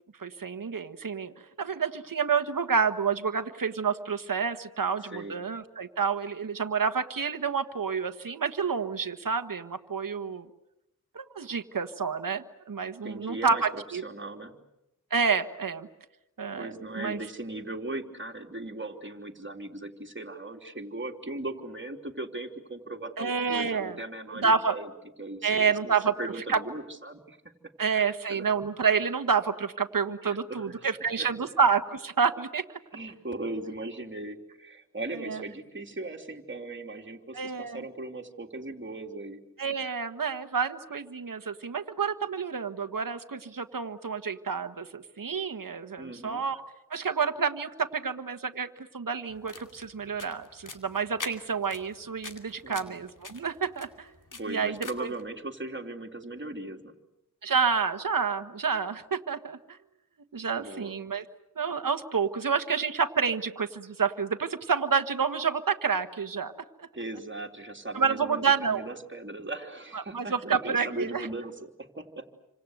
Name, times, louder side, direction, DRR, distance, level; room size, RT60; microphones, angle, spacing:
voice 1, 0.2-1.3 1.6-10.5 11.1-14.0 15.1-15.9 16.4-17.2 23.2-24.0 24.4-24.8 25.4-26.1 26.5-26.6 27.8-32.8 35.2-35.4 37.3-37.8 39.6-46.6 46.9-54.1 54.5-55.1 57.4-59.8 60.3-61.2 61.6-66.5 67.9-68.8 69.9-71.3, right 5 dB, 70° right, 8 dB, 1.5 m, -29 dB
voice 2, 5.0-5.4 13.0-14.6 16.5-24.9 25.2-27.4 27.9-28.5 30.2-31.3 32.9-39.4 46.0-46.4 52.6-53.0 54.4-57.0 60.5-60.9 66.9-72.3, right 2 dB, 35° right, 3 dB, 3.2 m, -38 dB
sound 1, 49.3-55.2, left 3 dB, 65° left, 2.7 m, -45 dB
29.0 x 26.0 x 8.0 m, 0.89 s
wide cardioid pair, 60°, 34 cm